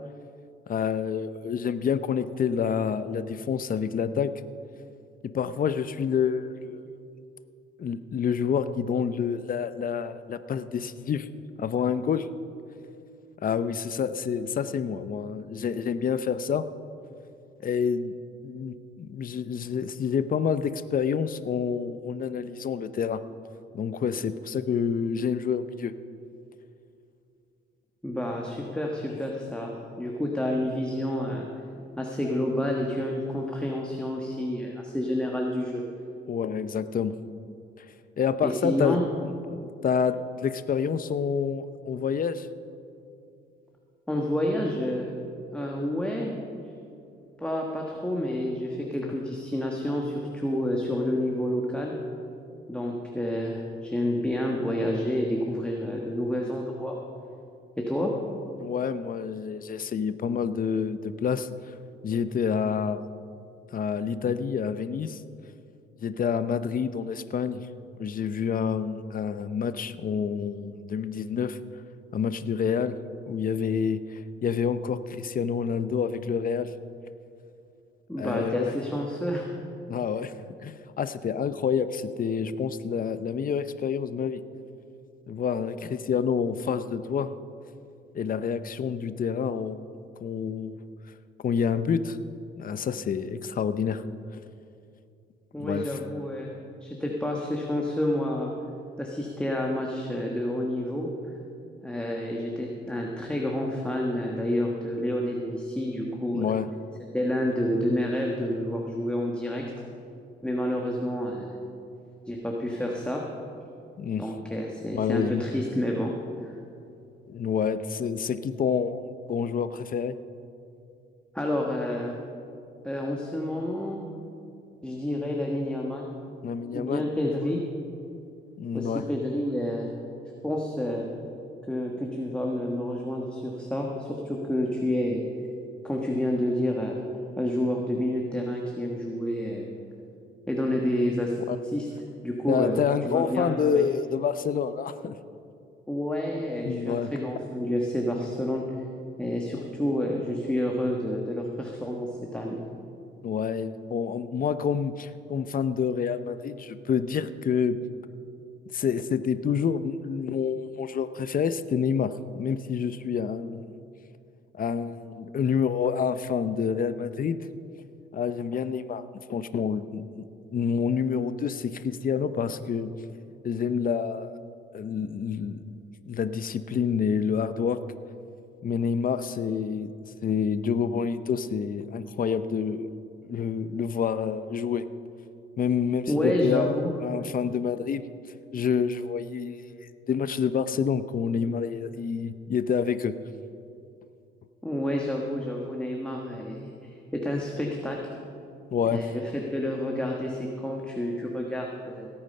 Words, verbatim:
Euh, j'aime bien connecter la, la défense avec l'attaque. Et parfois, je suis le, le, le joueur qui donne le, la, la, la passe décisive avant un goal. Ah oui, c'est ça, c'est ça, c'est moi. Moi, j'ai- j'aime bien faire ça. Et j'ai j'ai- j'ai pas mal d'expérience en, en analysant le terrain. Donc ouais, c'est pour ça que j'aime jouer au milieu. Bah, super, super ça. Du coup, tu as une vision euh, assez globale et tu as une compréhension aussi euh, assez générale du jeu. Ouais, exactement. Et à Et part ça, t'as, sinon, t'as de l'expérience en, en voyage? en voyage, euh, euh, ouais, pas, pas trop, mais j'ai fait quelques destinations, surtout euh, sur le niveau local. Donc, euh, j'aime bien voyager et découvrir euh, de nouveaux endroits. Et toi? Ouais, moi j'ai j'ai essayé pas mal de, de places. J'ai été à, à l'Italie, à Venise. J'étais à Madrid, en Espagne. J'ai vu un, un match en deux mille dix-neuf, un match du Real, où il y avait, il y avait encore Cristiano Ronaldo avec le Real. Bah, t'es Euh, assez chanceux. ah ouais. Ah, c'était incroyable. C'était, je pense, la, la meilleure expérience de ma vie. Voir Cristiano en face de toi et la réaction du terrain en- quand, quand il y a un but, ah, ça c'est extraordinaire. Oui, Bref. j'avoue, euh, j'étais pas assez chanceux, moi, d'assister à un match euh, de haut niveau. Euh, et j'étais un très grand fan, euh, d'ailleurs, de Lionel Messi. Du coup, euh, Ouais. c'était l'un de, de mes rêves de le voir jouer en direct. Mais malheureusement, euh, j'ai pas pu faire ça. Hmm. Donc, euh, c'est, c'est un peu Malheureusement. triste, mais bon. Ouais, c'est c'est qui ton, ton joueur préféré? Alors, euh, euh, en ce moment, je dirais Lamine Yamal Lamine ou bien Yamal? Pedri. Hmm, Aussi, ouais. Pedri, euh, je pense euh, que, que tu vas me, me rejoindre sur ça, surtout que tu es, comme tu viens de dire, euh, un joueur de milieu de terrain qui aime jouer euh, et donner des Ouais. assists. Du T'es coup, un, t'es euh, un tu vas grand bien fan aimer. de, de Barcelone, hein? Ouais, je suis un très Ouais. grand fan du F C Barcelone et surtout, euh, je suis heureux de, de leur performance cette année. Ouais. Bon, moi, comme, comme fan de Real Madrid, je peux dire que c'est- c'était toujours mon, mon joueur préféré, c'était Neymar. Même si je suis un, un, un numéro un fan de Real Madrid, ah, j'aime bien Neymar. Franchement, mon numéro deux c'est Cristiano parce que j'aime la, la discipline et le hard work. Mais Neymar, c'est, c'est Diogo Bonito, c'est incroyable de le, le voir jouer. Même, même si Ouais, j'étais un, j'avoue. un fan de Madrid, je, je voyais des matchs de Barcelone quand Neymar il, il- il était avec eux. Ouais, j'avoue, j'avoue, Neymar est, est un spectacle. Et le Ouais, fait de le regarder, c'est comme tu, tu regardes.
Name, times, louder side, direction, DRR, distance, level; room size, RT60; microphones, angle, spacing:
voice 1, 0.7-4.3 5.2-6.8 7.8-11.3 11.6-12.3 13.4-16.7 17.6-18.1 18.4-23.2 23.7-25.9 36.3-37.2 37.8-37.9 38.2-42.5 49.0-49.1 58.6-61.5 62.0-63.0 63.7-65.2 66.0-67.6 68.0-71.6 72.1-73.0 73.3-76.7 78.2-78.7 79.9-84.4 85.3-87.3 88.1-89.8 90.2-90.8 91.4-92.2 92.6-94.0 95.6-95.9 106.3-106.7 114.0-114.3 114.9-115.4 117.3-119.0 119.3-120.2 126.4-127.0 128.6-129.0 141.5-141.6 142.5-145.2 146.6-147.1 153.2-157.8 158.7-163.8 164.6-167.4 168.1-169.0 169.3-170.2 170.5-172.9 173.4-174.4 174.7-175.6 176.1-177.8 178.6-179.9 180.2-182.9 183.2-184.8 185.6-188.0 188.5-189.7 190.1-193.1 198.7-199.0, left 7 dB, 45° left, 13 dB, 0.7 m, -28 dB
voice 2, 28.0-29.7 30.0-31.5 32.0-35.8 38.4-39.0 44.1-45.1 45.5-46.3 47.4-51.9 52.7-56.9 57.8-58.1 78.1-79.5 95.5-96.5 96.8-98.5 99.0-101.1 101.8-106.5 107.1-109.6 110.4-111.5 112.3-113.2 114.2-116.1 116.4-116.5 121.3-122.1 122.8-124.0 124.8-126.1 126.7-127.6 128.7-129.9 130.4-131.1 131.7-135.2 135.8-137.0 137.4-139.7 140.5-141.4 141.7-141.9 142.2-143.8 145.9-148.6 149.2-152.6 186.1-186.9 194.6-198.0 198.9-202.1, left 1 dB, 5° left, -1 dB, 1.4 m, -29 dB
17.0 x 8.8 x 5.5 m, 2.5 s
cardioid pair, 90°, 20 cm